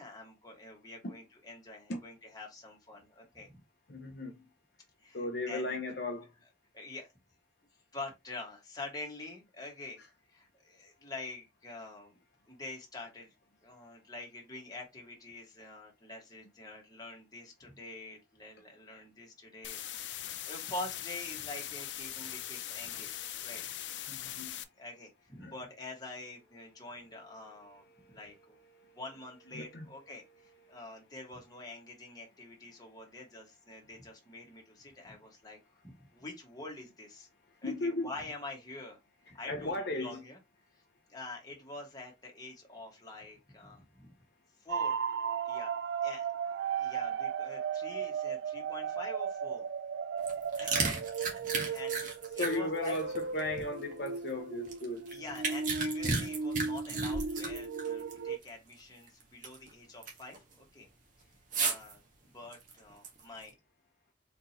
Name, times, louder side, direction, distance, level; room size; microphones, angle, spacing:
voice 1, 0.0-3.6 5.0-5.2 5.5-5.7 6.7-7.1 7.9-10.0 10.3-12.2 12.5-13.3 13.6-23.6 24.8-28.6 28.9-37.3 37.6-39.0 39.2-40.4 40.7-40.8 41.1-44.1 44.6-45.2 45.4-45.7 46.0-46.3 46.8-49.7 50.5-53.0 55.1-60.9 61.6-63.5, left 2 dB, 20° left, 1.7 m, -46 dB
voice 2, 3.9-4.4 5.1-6.3 24.1-24.5 25.4-25.5 27.4-29.0 29.5-29.9 30.6-30.8 37.6-38.1 39.5-40.2 52.4-55.1, left 2 dB, 65° left, 1.0 m, -37 dB
sound 1, 19.6-24.6, left 12 dB, 85° left, 0.5 m, -41 dB
sound 2, 44.7-58.4, right 6 dB, 85° right, 0.4 m, -36 dB
sound 3, 50.2-54.2 54.7-58.2 58.4-58.5 59.1-59.7 60.0-60.4 61.5-61.9 62.5-63.4, right 4 dB, 45° right, 1.5 m, -34 dB
4.6 x 3.8 x 2.9 m
head